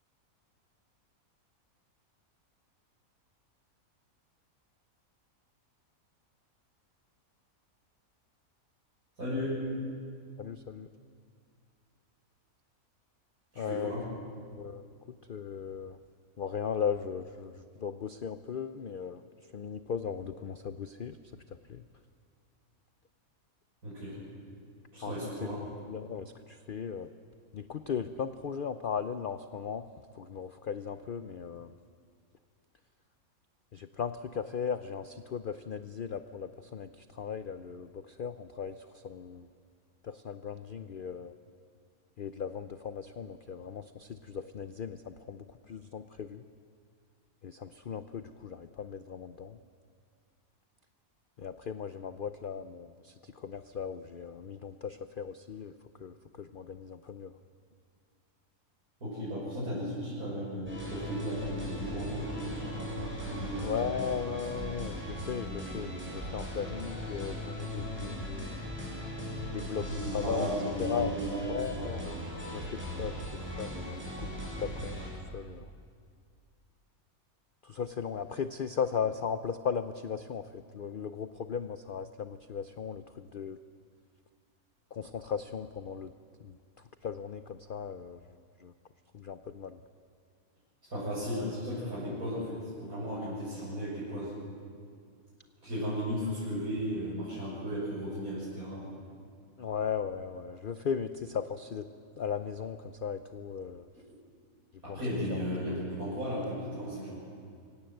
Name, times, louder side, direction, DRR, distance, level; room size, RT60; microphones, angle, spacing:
voice 1, 9.2-9.6 13.5-14.1 23.8-24.2 24.9-25.6 59.0-63.0 63.3-63.7 69.9-71.9 90.9-94.3 95.6-98.9 104.8-107.3, equal, 85° right, -9 dB, 7.1 m, -35 dB
voice 2, 10.4-10.9 13.6-13.9 14.6-14.9 15.3-16.0 16.4-19.2 19.5-21.2 21.7-21.8 25.0-25.1 25.4-27.1 27.5-29.8 30.2-31.7 33.7-39.5 40.0-41.3 42.2-46.4 47.4-49.6 51.4-55.7 56.0-57.3 63.6-68.6 69.5-70.5 70.8-71.1 71.5-72.1 72.5-73.2 73.6-74.3 74.6-75.7 77.6-83.6 84.9-86.1 86.4-86.6 87.0-88.2 88.6-88.7 89.1-89.8 99.6-101.8 102.2-103.9 104.9-105.0 105.3-105.4, left 7 dB, 50° left, 10 dB, 0.6 m, -37 dB
sound 1, 60.7-75.1, equal, 5° right, 6.9 m, -38 dB
25.0 x 17.0 x 7.8 m, 2.2 s
omnidirectional pair, 1.5 m